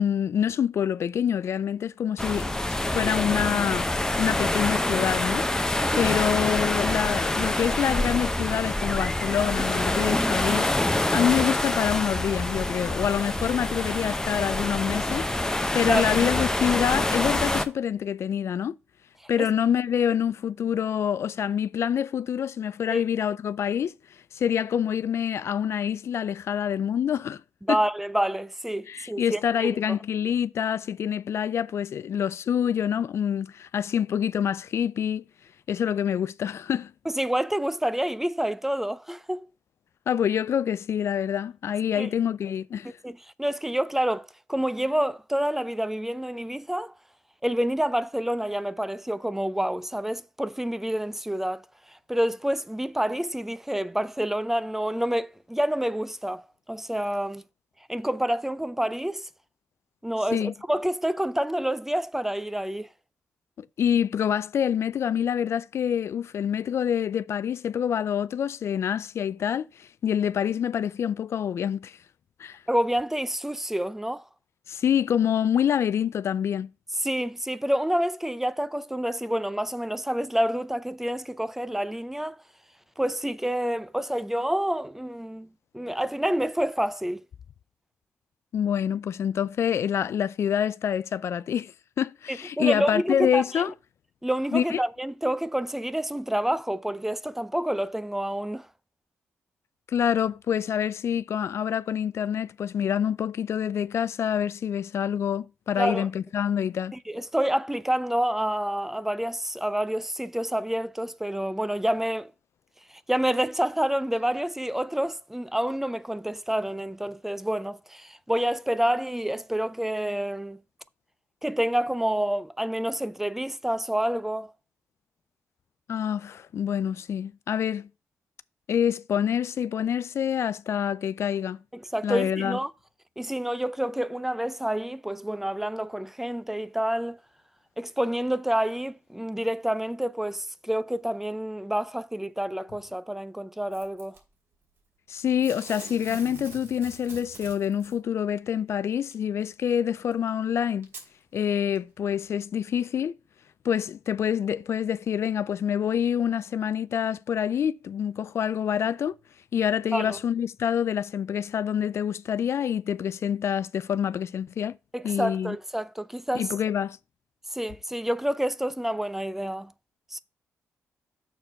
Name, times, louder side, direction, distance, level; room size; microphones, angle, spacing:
voice 1, 0.0-2.5 2.9-3.9 4.2-5.5 6.0-18.7 19.3-24.0 24.3-27.4 27.7-27.8 28.9-35.2 35.7-36.9 40.1-42.9 60.3-60.5 63.6-72.0 72.4-72.6 74.7-76.7 88.5-93.7 94.5-94.8 99.9-106.9 125.9-127.9 128.7-131.6 132.0-132.6 145.1-150.9 151.3-153.1 153.6-159.2 159.5-164.8 165.0-165.6 166.3-167.0, left 9 dB, 60° left, 0.3 m, -26 dB
sound 1, 2.2-17.6, left 1 dB, 10° left, 0.9 m, -26 dB
voice 2, 5.8-6.2 15.8-16.1 19.4-19.5 22.9-23.0 27.7-30.0 37.1-39.5 42.0-42.1 43.0-46.9 47.4-56.4 56.7-57.4 57.9-59.3 60.0-62.9 72.7-74.2 77.0-82.4 83.0-85.5 85.7-87.2 92.3-93.7 94.2-98.7 105.8-106.1 107.1-112.3 113.1-120.6 121.4-124.5 131.7-132.7 133.2-137.2 137.8-144.1 159.9-160.2 164.9-166.5 167.5-169.7 170.1-170.2, right 1 dB, 5° right, 0.5 m, -28 dB
Packing tape duct tape / Tearing, 143.7-144.2 145.4-148.0 149.1-149.2 150.1-150.2 150.8-151.1 151.7-151.8, right 3 dB, 55° right, 2.8 m, -44 dB
6.7 x 4.3 x 5.7 m
cardioid pair, 75°, 5 cm